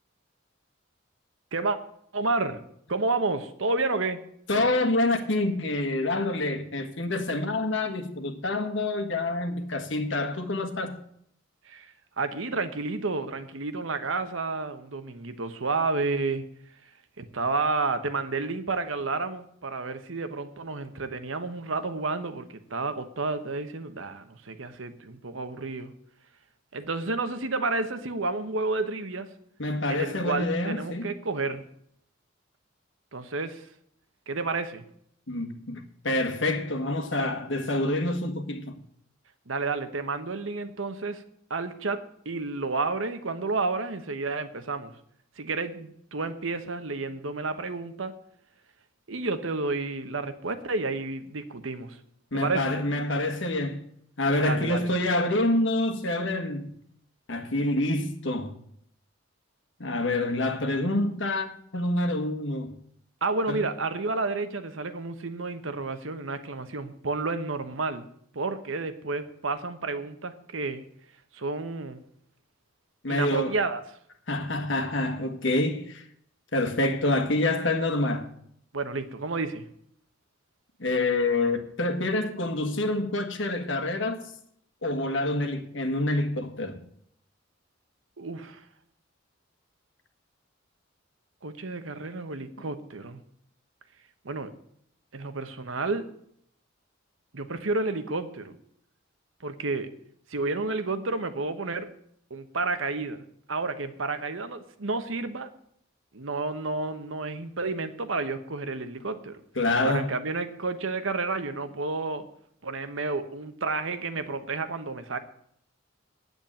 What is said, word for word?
¿Qué más, Omar? ¿Cómo vamos? ¿Todo bien o qué? Todo bien aquí, eh, dándole el fin de semana, disfrutando ya en mi casita. ¿Tú cómo estás? Aquí, tranquilito, tranquilito en la casa, un dominguito suave. Estaba, te mandé el link para que habláramos, para ver si de pronto nos entreteníamos un rato jugando, porque estaba acostado, estaba diciendo, "Ah, no sé qué hacer, estoy un poco aburrido". Entonces, no sé si te parece si jugamos un juego de trivias Me en el parece buena cual idea, tenemos que sí. escoger. Entonces, ¿qué te parece? Mm, Perfecto, vamos a desaburrirnos un poquito. Dale, dale, te mando el link entonces al chat y lo abres y cuando lo abras enseguida empezamos. Si quieres, tú empiezas leyéndome la pregunta y yo te doy la respuesta y ahí discutimos. ¿Te Me pare- parece? me parece bien. A ver, aquí Dale, lo dale. estoy abriendo, se abren aquí listo. A ver, la pregunta número uno. Ah, bueno, mira, arriba a la derecha te sale como un signo de interrogación y una exclamación. Ponlo en normal, porque después pasan preguntas que son Medio. inapropiadas. Ok, perfecto, aquí ya está normal. Bueno, listo, ¿cómo dice? Eh, ¿prefieres conducir un coche de carreras o volar un heli- en un helicóptero? Uf, coche de carrera o helicóptero. Bueno, en lo personal, yo prefiero el helicóptero, porque si voy en un helicóptero me puedo poner un paracaídas. Ahora, que el paracaídas no, no sirva, no, no, no es impedimento para yo escoger el helicóptero. Pero en Claro, cambio en el coche de carrera yo no puedo ponerme un traje que me proteja cuando me saque.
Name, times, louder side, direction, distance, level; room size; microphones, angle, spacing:
voice 1, 2.1-2.6 2.9-4.2 11.7-16.4 17.2-25.9 26.7-29.3 29.9-31.6 33.1-33.6 34.3-34.8 39.5-41.2 41.5-44.9 45.4-48.1 49.1-52.0 52.3-52.7 54.4-54.9 63.2-68.1 68.3-70.8 71.3-72.0 73.1-73.8 78.7-79.6 88.2-88.6 91.4-93.2 94.2-94.5 95.1-96.1 97.3-98.6 99.4-99.9 100.3-101.9 102.3-105.5 106.1-109.4 109.8-112.3 112.6-115.2, right 3 dB, 75° right, 1.1 m, -30 dB
voice 2, 4.5-11.0 29.6-31.1 35.3-38.8 52.3-53.9 54.2-56.7 57.3-58.5 59.8-62.7 63.5-63.6 73.0-73.6 74.3-76.0 76.5-78.3 80.8-84.3 84.8-86.8 109.5-110.1, left 2 dB, 70° left, 1.6 m, -27 dB
8.9 x 8.3 x 8.8 m
head